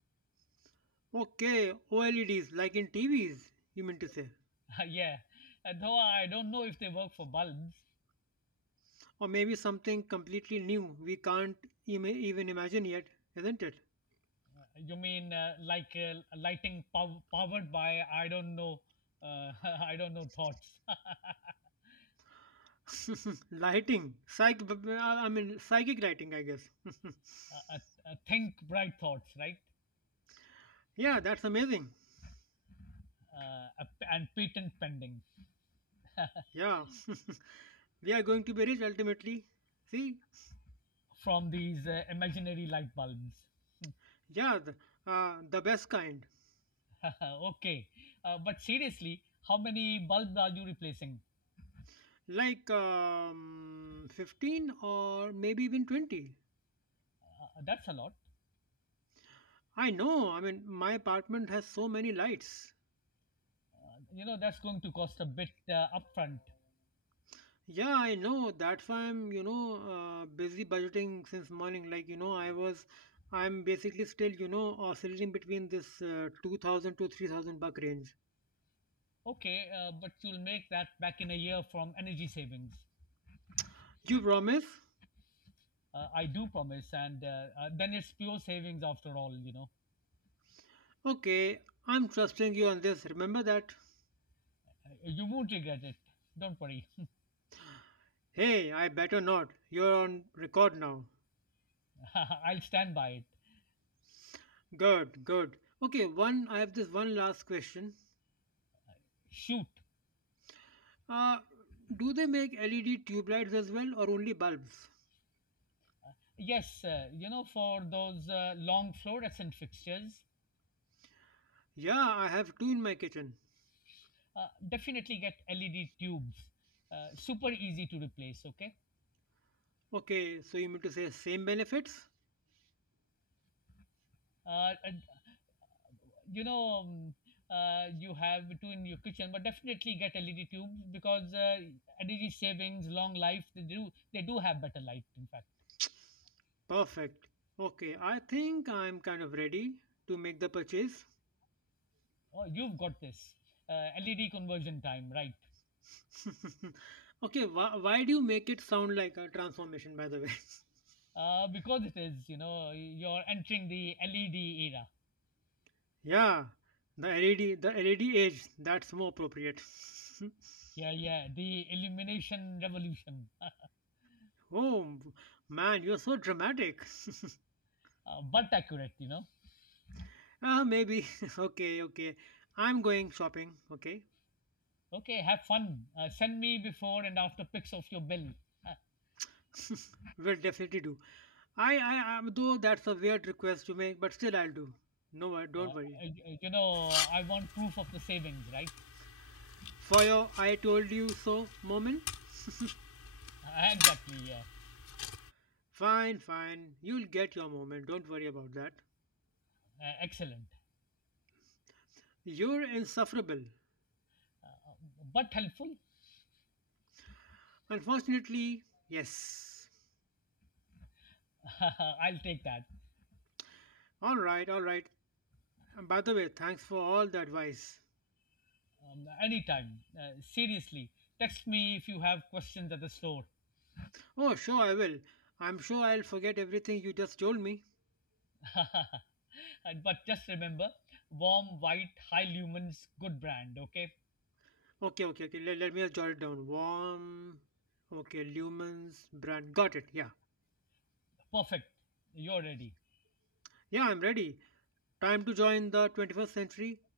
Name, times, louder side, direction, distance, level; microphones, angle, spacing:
voice 1, 1.1-3.4 3.8-4.3 9.2-11.6 11.9-13.1 13.4-13.8 22.9-27.6 30.6-30.7 31.0-31.9 36.5-37.7 38.0-39.4 39.9-40.4 44.3-44.8 45.1-46.3 52.3-56.3 59.3-59.4 59.8-62.7 67.7-73.0 73.3-78.1 83.6-84.8 91.0-91.6 91.9-93.7 97.5-97.8 98.4-101.0 104.2-104.4 104.7-108.0 111.1-111.4 111.9-114.9 121.8-123.3 129.9-132.0 145.8-145.9 146.7-147.1 147.6-149.8 150.1-151.0 155.9-160.6 166.0-166.5 167.0-170.7 174.5-177.4 180.1-182.3 182.6-184.0 189.2-189.9 190.2-191.3 191.6-194.7 195.1-196.0 199.8-202.0 202.3-202.7 205.8-208.7 212.3-213.5 217.7-218.6 218.9-219.6 223.5-223.6 224.0-224.9 225.7-227.7 233.9-235.0 235.4-237.6 244.8-247.4 247.9-250.1 253.7-254.4 255.0-256.8, right 3 dB, 60° right, 3.5 m, -34 dB
voice 2, 4.7-7.7 14.6-18.8 19.2-21.5 21.9-22.0 27.5-29.6 33.3-35.2 36.2-36.4 36.8-37.0 41.2-43.3 43.8-43.9 47.0-51.2 51.8-51.9 57.3-58.1 63.8-66.4 79.3-82.7 83.3-83.7 84.1-84.2 85.9-89.7 94.9-95.9 96.4-97.1 102.0-103.2 109.3-109.7 116.0-116.1 116.4-120.2 123.9-124.0 124.4-126.3 126.9-128.7 134.5-135.0 135.3-135.4 136.0-137.1 137.5-145.4 152.3-153.3 153.7-155.3 161.2-164.9 170.8-173.5 178.1-179.3 179.9-180.1 184.9-188.3 188.6-188.8 190.0-190.1 195.6-198.7 203.4-204.4 209.8-210.4 214.4-215.8 221.0-221.1 221.4-222.6 228.8-230.9 231.2-233.2 233.8-233.9 238.4-239.0 239.3-240.8 241.1-243.9 251.3-251.7 252.1-252.7, left 4 dB, 40° left, 7.3 m, -37 dB
sound 1, 196.7-205.3, left 11 dB, 90° left, 7.2 m, -39 dB
head